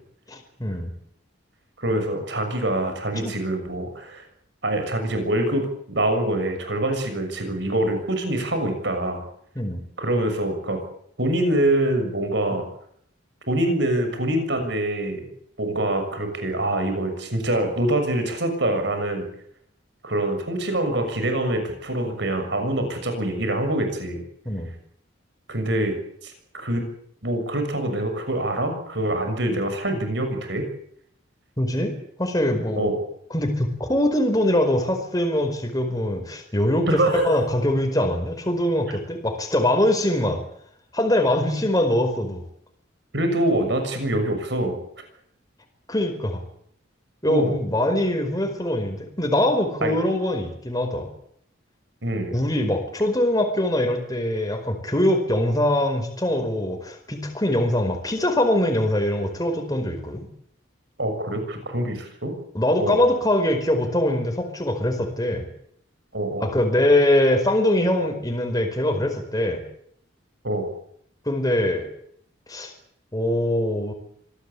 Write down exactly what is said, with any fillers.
음. 그러면서 자기가 자기 지금 뭐 아예 자기 지금 월급 나온 거에 절반씩을 지금 이거를 꾸준히 사고 있다. 음. 그러면서 그러니까 본인은 뭔가 본인은 본인 딴에 뭔가 그렇게 아 이걸 진짜 노다지를 찾았다라는 그런 성취감과 기대감에 부풀어서 그냥 아무나 붙잡고 얘기를 한 거겠지. 음. 근데 그 뭐 그렇다고 내가 그걸 알아? 그걸 안 들 내가 살 능력이 돼? 그지? 사실 뭐, 어, 근데 그 코든 돈이라도 샀으면 지금은 여유 있게 살 만한 가격이지 않았냐? 초등학교 때? 막 진짜 만 원씩만. 한 달에 만 원씩만 넣었어도. 그래도 나 지금 여기 없어. 그니까. 야, 뭐 어, 많이 후회스러운데? 근데 나도 아니, 그런 건 있긴 하다. 음, 우리 막 초등학교나 이럴 때 약간 교육 영상 시청으로 비트코인 영상 막 피자 사 먹는 영상 이런 거 틀어줬던 적 있거든? 어, 그래? 그, 그런 게 있었어? 나도 어, 까마득하게 기억 못하고 있는데 석주가 그랬었대. 어, 아, 그 어, 내 쌍둥이 형 있는데 걔가 그랬었대. 어, 근데, 어,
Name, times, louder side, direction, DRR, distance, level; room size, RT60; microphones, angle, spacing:
voice 1, 0.3-0.9 3.2-3.3 9.5-9.8 24.4-24.7 31.6-32.9 33.3-40.4 40.9-42.4 45.9-46.4 47.2-51.1 52.3-60.3 62.5-65.4 66.4-69.6 71.3-71.9 72.5-72.7 73.1-73.9, left 1 dB, 20° left, 4 dB, 4.8 m, -23 dB
voice 2, 1.8-4.2 4.6-9.2 10.0-10.8 11.2-12.6 13.5-15.3 15.6-19.3 20.0-24.2 25.5-26.0 26.2-26.8 27.2-30.6 32.7-33.0 36.9-37.4 43.1-44.8 47.3-47.5 49.8-49.9 52.0-52.3 61.0-62.3 62.8-63.0 66.1-66.5 70.4-70.7, right 1 dB, 60° right, 6 dB, 6.7 m, -25 dB
25.5 x 18.5 x 8.5 m, 0.68 s
head